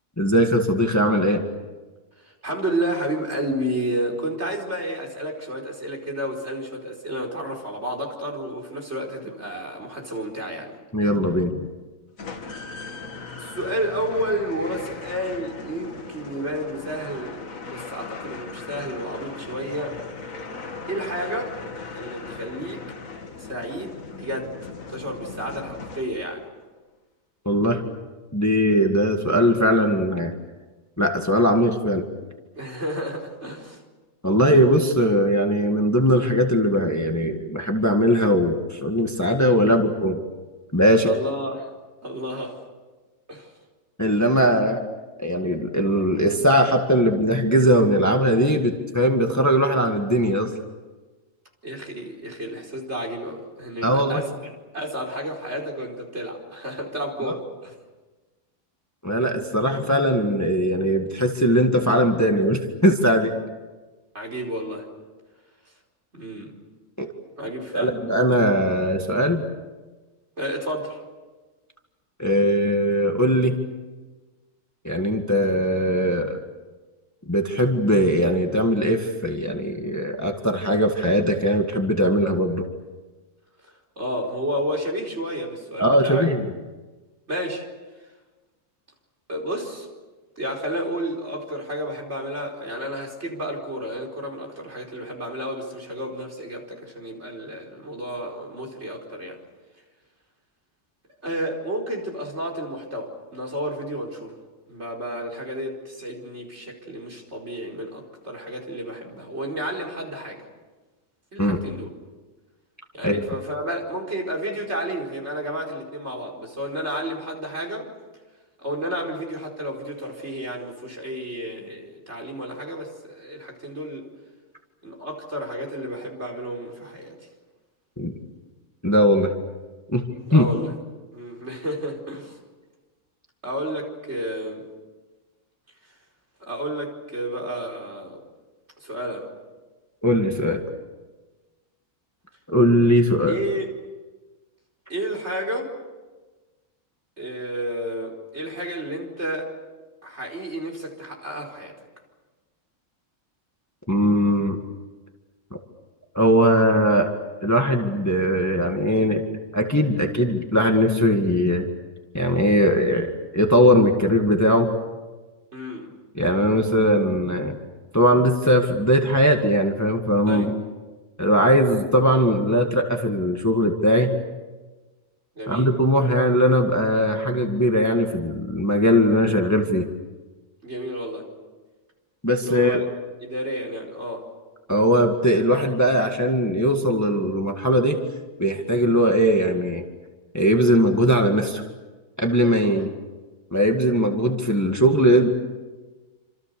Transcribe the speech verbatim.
ازيك يا صديقي؟ عامل ايه؟ الحمد لله حبيب قلبي. كنت عايز بقى ايه اسالك شويه اسئله كده وتسالني شويه اسئله نتعرف على بعض اكتر، وفي نفس الوقت هتبقى محادثه ممتعه يعني. يلا بينا. السؤال الاول وهو سؤال يمكن يبان سهل بس اعتقد انه مش سهل وعميق شويه. ايه الحاجه اللي تخليك سعيد بجد، تشعر بالسعاده الحقيقيه يعني؟ والله دي ده سؤال فعلا. لا، سؤال عميق فعلا. والله بص، يعني من ضمن الحاجات اللي بقى يعني بحب اعملها وبتشعرني بالسعادة هو لعب الكورة. باشا، الله الله. اللي انا يعني ال- الساعة حتى اللي بنحجزها ونلعبها دي بتفهم بتخرج الواحد عن الدنيا اصلا. يا اخي يا اخي الاحساس ده عجيب قوي، ان اه انت والله. اسعد اسعد حاجه في حياتك وانت بتلعب بتلعب آه. كوره. لا لا، الصراحة فعلا يعني بتحس ان انت في عالم تاني مش في الساعة دي. عجيب والله. امم عجيب فعلا. انا سؤال. آه، اتفضل. آه، قول لي، يعني انت بتحب يعني تعمل ايه في يعني اكتر حاجة في حياتك يعني بتحب تعملها برضو؟ اه هو هو شبيه شويه بالسؤال اه بتاعي. شبيه. ماشي. بص، يعني خلينا نقول اكتر حاجه بحب اعملها، يعني انا هسكيب بقى الكوره، يعني الكوره من اكتر الحاجات اللي بحب اعملها قوي، بس مش هجاوب نفس اجابتك عشان يبقى الموضوع مثري اكتر يعني. آه، ممكن تبقى صناعة المحتوى، نصور فيديو وانشره. بقى بقى الحاجة دي تسعدني بشكل مش طبيعي، من أكتر الحاجات اللي بحبها، وإني أعلم حد حاجة. الحاجتين امم. دول يعني ف- فبقى- ممكن يبقى فيديو تعليم، يبقى أنا جمعت الاتنين مع بعض، بس هو إن أنا أعلم حد حاجة، أو إن أنا أعمل فيديو حتى لو فيديو ترفيهي يعني ما فيهوش أي تعليم ولا حاجة، بس الحاجتين دول من أكتر الحاجات اللي بحب أعملهم في حياتي. لا والله. آه والله. أقول لك اقول لك بقى سؤال. قول لي سؤال. قول لي سؤال. ايه ايه الحاجة ايه إيه الحاجة اللي انت حقيقي نفسك تحققها في حياتك؟ امم. هو الواحد آه، يعني ايه، اكيد اكيد الواحد نفسه ي- يعني ايه يطور من الكارير بتاعه. امم يعني انا مثلا طبعا لسه في بداية حياتي يعني فاهم، ايوه. عايز طبعا لا اترقى في الشغل بتاعي. عندي جميل. طموح يعني ان انا ابقى حاجه كبيره يعني في المجال اللي انا شغال فيه. جميل والله. بس اللي هو اداريا يعني اه. هو بت... الواحد بقى عشان يوصل للمرحله دي بيحتاج اللي هو ايه يعني يبذل مجهود على نفسه قبل ما ي... ما يبذل مجهود في الشغل.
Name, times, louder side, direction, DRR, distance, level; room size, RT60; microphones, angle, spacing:
voice 1, 0.2-1.4 10.9-11.7 27.5-27.8 28.3-30.4 31.0-32.0 34.2-40.2 40.7-41.1 44.0-44.8 45.2-50.5 53.8-54.2 57.3-57.4 59.0-63.3 67.0-67.1 67.7-69.5 72.2-73.6 74.8-76.4 77.3-82.6 85.8-86.5 111.4-111.6 113.0-113.2 128.0-128.2 128.8-129.3 129.9-130.0 130.3-130.5 140.0-140.6 142.5-143.3 153.9-154.6 156.1-157.1 157.4-159.2 159.5-161.7 162.1-164.7 166.2-167.6 167.9-170.5 171.2-174.1 175.5-179.9 182.2-182.8 184.7-188.0 188.4-189.8 190.3-191.6 192.2-192.9 193.5-195.3, equal, 10° left, 3 dB, 1.9 m, -20 dB
voice 2, 2.2-10.7 13.4-19.9 20.9-21.5 21.9-22.8 23.4-24.6 24.9-26.4 32.5-33.8 41.0-41.7 42.0-42.6 43.3-43.5 51.6-57.7 59.8-60.0 64.1-64.9 66.1-66.5 67.4-68.0 70.4-71.0 83.6-86.2 87.3-87.7 89.3-89.9 90.4-99.4 101.2-104.4 104.7-110.5 111.3-111.9 112.9-117.9 118.6-124.1 124.8-127.1 130.3-130.7 131.1-132.4 133.4-134.6 135.8-135.9 136.4-138.2 138.8-139.3 143.3-143.7 144.9-145.7 147.2-149.5 150.0-151.7 165.5-165.9 170.3-170.5 175.3-175.7 180.6-181.3 182.4-182.9 183.2-184.2 192.6-192.7, equal, 50° right, 0 dB, 5.1 m, -31 dB
sound 1, 12.2-26.4, left 4 dB, 75° left, 2.2 m, -38 dB
28.0 x 27.0 x 6.9 m, 1.2 s
omnidirectional pair, 1.4 m